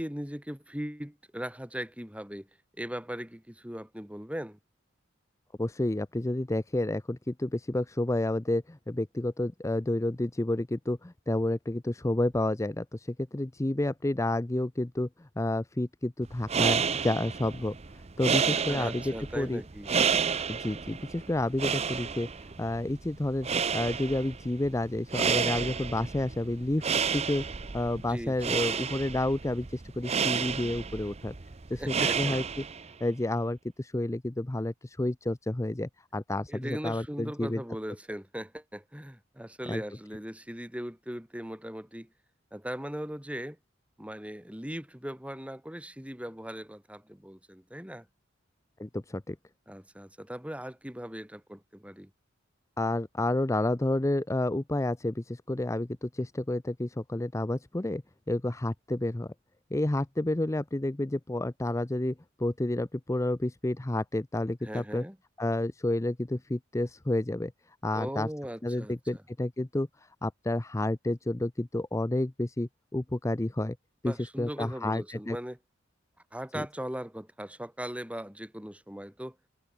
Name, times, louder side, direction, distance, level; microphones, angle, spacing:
voice 1, 0.0-2.5 2.8-4.6 18.7-19.9 27.9-28.7 31.7-32.4 36.5-42.1 42.5-43.6 44.0-48.1 49.7-52.1 64.6-65.2 67.9-68.9 74.0-75.6 76.3-79.3, equal, 5° right, 3.3 m, -39 dB
voice 2, 5.6-17.8 18.2-19.6 20.5-27.4 27.7-31.3 31.7-32.6 33.0-37.6 39.7-39.8 48.8-49.4 52.8-58.0 58.3-59.3 59.7-65.0 65.4-67.5 67.8-68.3 68.6-69.9 70.2-73.8 74.0-75.4 76.5-76.6, left 1 dB, 15° left, 0.6 m, -30 dB
sound 1, 16.3-32.9, right 6 dB, 35° right, 0.7 m, -31 dB
head